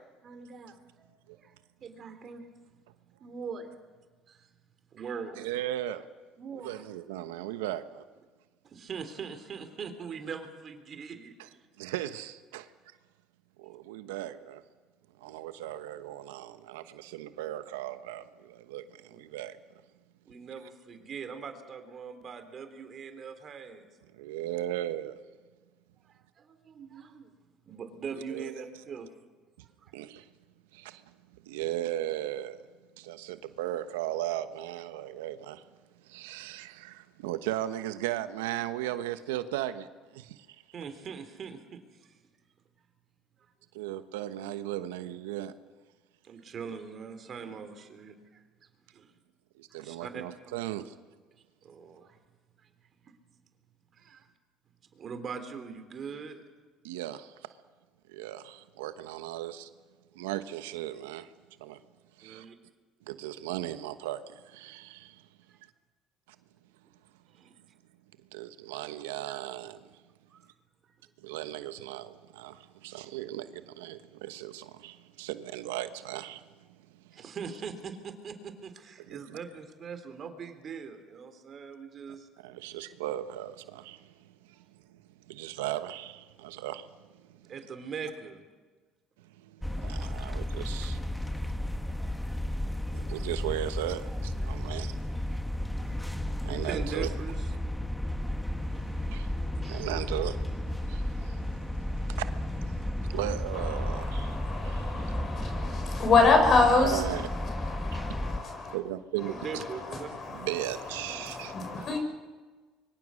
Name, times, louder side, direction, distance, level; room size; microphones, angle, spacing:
voice 1, 0.2-1.0 1.3-1.5 1.8-2.5 3.2-3.7 4.3-4.5 4.9-5.5 6.4-6.7 8.6-11.6 19.1-19.2 20.3-23.8 26.4-27.3 27.7-29.1 36.3-36.4 40.7-42.2 46.2-48.4 48.9-49.1 49.7-50.2 51.6-52.2 53.9-54.3 54.9-56.4 62.2-62.6 67.3-67.5 70.3-70.4 70.8-70.9 77.1-82.3 87.5-88.4 94.6-94.7 96.5-97.5 103.0-103.2 109.3-110.1, right 6 dB, 45° right, 3.6 m, -41 dB
voice 2, 5.4-6.0 6.5-8.0 11.4-11.5 11.8-12.7 13.6-14.6 15.2-19.6 24.1-25.2 28.1-28.6 29.9-30.3 30.7-31.0 31.4-32.6 33.0-35.7 36.0-40.5 43.7-45.5 49.6-50.9 56.8-57.5 58.1-59.7 60.1-61.3 61.6-61.8 62.2-62.4 63.1-65.2 66.3-66.4 68.3-70.0 71.2-76.5 76.8-77.3 79.1-79.4 82.1-87.5 89.2-91.5 92.9-95.4 95.8-97.1 98.5-105.1 106.9-107.3 108.1-108.2 108.7-109.6 110.3-111.5, right 13 dB, 90° right, 1.1 m, -37 dB
sound 1, 89.6-108.4, left 1 dB, 5° left, 1.5 m, -33 dB
voice 3, 103.5-108.8 109.2-112.0, left 3 dB, 45° left, 6.3 m, -27 dB
25.0 x 23.5 x 6.5 m
supercardioid pair, 80°, 0 cm